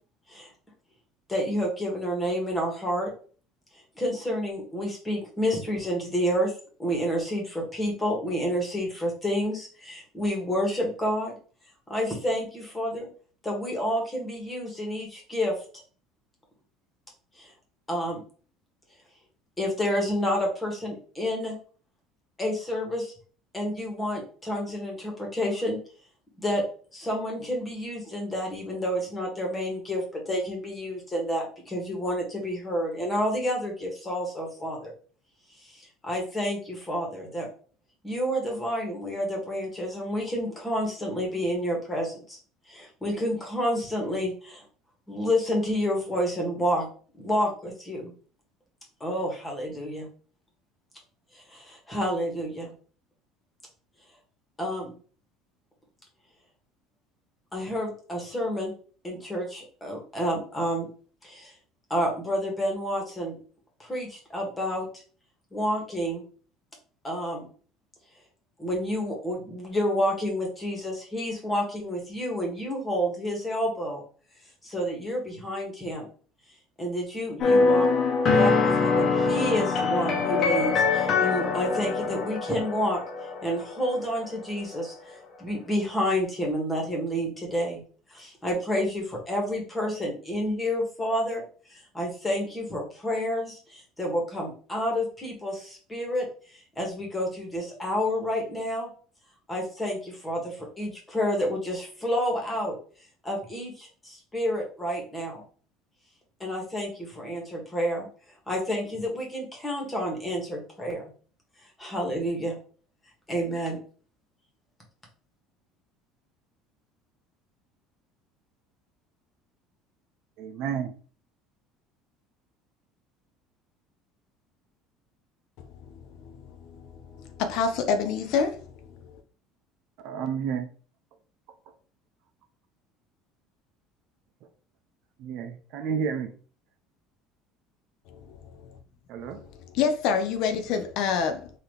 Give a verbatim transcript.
that you have given our name in our heart. Concerning, we speak mysteries into the earth. We intercede for people. We intercede for things. We worship God. I thank you, Father, that we all can be used in each gift. Um, if there is not a person in a service and you want tongues and interpretation, that someone can be used in that, even though it's not their main gift, but they can be used in that because you want it to be heard. And all the other gifts also, Father. I thank you, Father, that you are the vine, we are the branches, and we can constantly be in your presence. We can constantly listen to your voice and walk, walk with you. Oh, hallelujah. Hallelujah. Um, I heard a sermon in church. Uh, um, um, uh, Brother Ben Watson preached about walking. Um, when you when you're walking with Jesus, he's walking with you, and you hold his elbow so that you're behind him, and that you you walk, walk with him, and he is the one who leads. And I thank you that we can walk and hold on to Jesus be behind him and let him lead today. I praise you for every person in here, Father. I thank you for prayers that will come out of people's spirit as we go through this hour right now. I thank you, Father, for each prayer that will just flow out of each spirit right now. And I thank you for answered prayer. I thank you that we can count on answered prayer. Hallelujah. Amen. Amen. Apostle Ebenezer? I'm here. Yeah, can you hear me? Hello? Yes, sir. You ready to uh,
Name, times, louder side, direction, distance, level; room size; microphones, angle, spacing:
voice 1, 1.3-3.1 4.0-11.4 11.9-13.1 13.4-15.6 17.4-17.5 17.9-18.2 19.6-21.6 22.4-23.1 23.5-25.8 26.4-26.6 26.9-34.9 35.5-37.5 38.0-42.4 42.7-44.6 45.1-46.9 47.2-48.1 49.0-50.1 51.3-52.7 54.6-54.9 57.5-58.7 59.0-60.9 61.2-61.5 61.9-63.4 63.8-64.9 65.5-66.2 67.0-67.5 68.6-74.0 74.6-76.1 76.8-77.9 78.3-83.0 83.4-87.8 88.1-91.4 91.7-98.9 99.5-102.8 103.2-105.4 106.4-108.1 108.5-111.0 111.8-112.6 113.3-113.8, equal, 15° left, 1.5 m, -29 dB
sound 1, 77.4-85.0, left 4 dB, 40° left, 1.0 m, -24 dB
voice 2, 120.4-121.0 130.0-130.7 135.2-136.3 139.1-139.4, right 7 dB, 60° right, 0.5 m, -31 dB
voice 3, 125.6-129.2 138.1-138.8 139.3-141.5, left 6 dB, 65° left, 0.5 m, -29 dB
3.9 x 2.8 x 3.3 m
cardioid pair, 130°, 0 cm